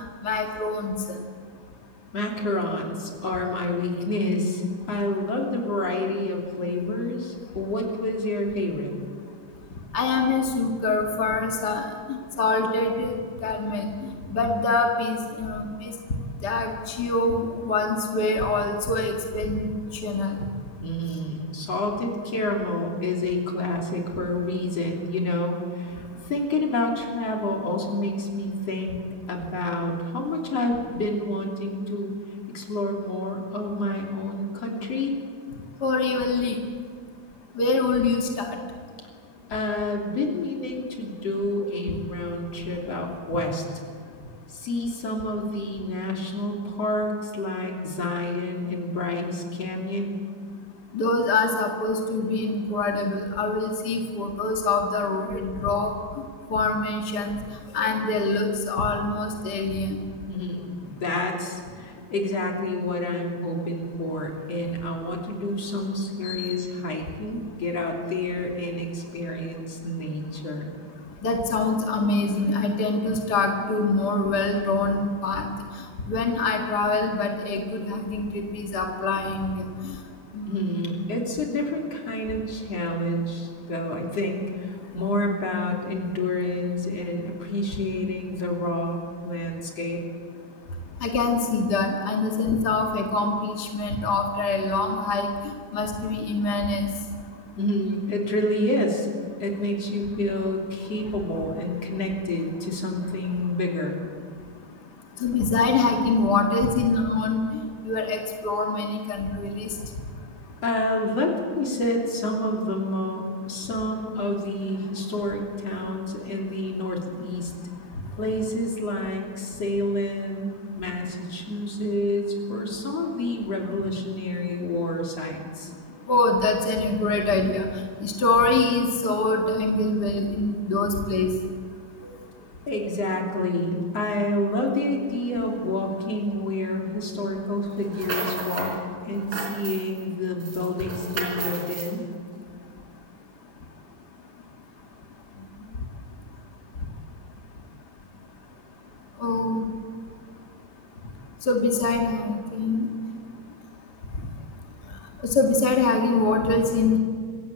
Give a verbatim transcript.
Macarons. Macarons are my weakness. I love the variety of flavors. What was your favorite? I am a sucker for sa- salted caramel, but the pis- uh, pistachio ones were also exceptional. Mm, salted caramel is a classic for a reason, you know. Thinking about travel also makes me think about how much I've been wanting to explore more of my own country. For Evely, where would you start? I've been meaning to do a round trip out west, see some of the national parks like Zion and Bryce Canyon. Those are supposed to be incredible. I will see photos of the red rock formations and they looks almost alien. Mhm. That's exactly what I'm hoping for. And I want to do some serious hiking, get out there and experience nature. That sounds amazing. I tend to stuck to more well-worn path when I travel, but a good hiking trip is applying. Hmm, It's a different kind of challenge, though. I think more about endurance and appreciating the raw landscape. I can see that, and the sense of accomplishment after a long hike must be immense. Mhm, It really is. It makes you feel capable and connected to something bigger. So, besides hiking, what else in on your explore many country list? Uh, let me visit some of the mo- some of the historic towns in the Northeast, places like Salem, Massachusetts, or some of the Revolutionary War sites. Oh, that's a great idea. The story is so tangled in those places. Exactly. I love the idea of walking where historical figures walk and seeing the buildings they lived in. Oh, so beside hiking, so beside hiking, what else in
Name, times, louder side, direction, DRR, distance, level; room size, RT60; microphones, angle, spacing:
voice 1, 0.2-0.9 9.9-11.9 12.4-13.9 14.3-15.9 16.4-19.7 20.0-20.3 35.8-36.6 37.6-38.6 50.9-56.2 56.5-57.4 57.7-60.0 66.2-66.6 71.2-75.5 76.1-79.9 80.3-80.5 91.0-96.9 105.2-107.4 107.8-109.7 126.1-127.7 128.0-131.3 132.0-132.1 149.2-149.7 151.5-152.9 155.2-157.0, left 3 dB, 40° left, 2 dB, 2.1 m, -24 dB
voice 2, 2.1-4.6 4.9-8.9 20.8-29.0 29.3-32.1 32.5-35.1 39.5-43.9 44.5-50.2 60.3-70.7 80.5-90.0 97.6-99.1 99.4-104.0 110.6-117.5 118.2-125.7 132.7-138.7 139.0-142.1, left 1 dB, 55° left, 1 dB, 4.2 m, -28 dB
sound 1, 137.8-138.8 139.1-140.0 140.4-141.9, right 3 dB, 45° right, 4.5 m, -33 dB
26.0 x 16.5 x 8.6 m, 2.1 s
omnidirectional pair, 3.5 m